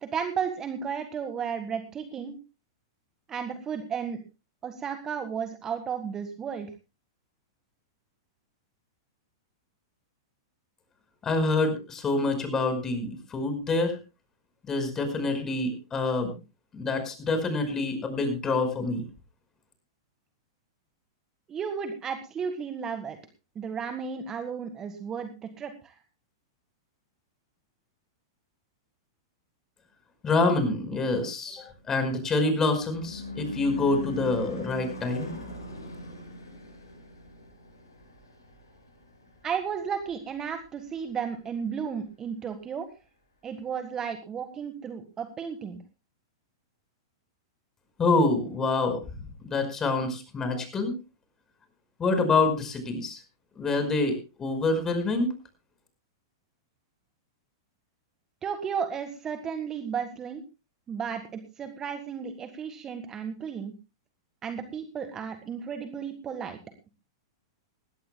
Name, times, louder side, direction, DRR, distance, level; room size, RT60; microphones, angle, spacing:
voice 1, 0.0-2.4 3.3-4.2 4.6-6.7 21.5-23.2 23.5-25.9 39.4-42.9 43.4-45.8 58.4-60.4 60.9-63.7 64.4-66.6, right 7 dB, 25° right, 8 dB, 1.6 m, -33 dB
voice 2, 11.2-14.0 14.7-16.4 16.7-19.0 30.2-35.3 48.0-49.0 49.5-50.9 52.0-53.2 53.6-55.3, left 3 dB, 20° left, 7 dB, 5.2 m, -26 dB
Car passing by / Truck / Engine, 31.6-40.3, left 2 dB, 90° left, 6.8 m, -41 dB
20.0 x 16.5 x 2.3 m, 0.29 s
hypercardioid pair, 105°, 2 cm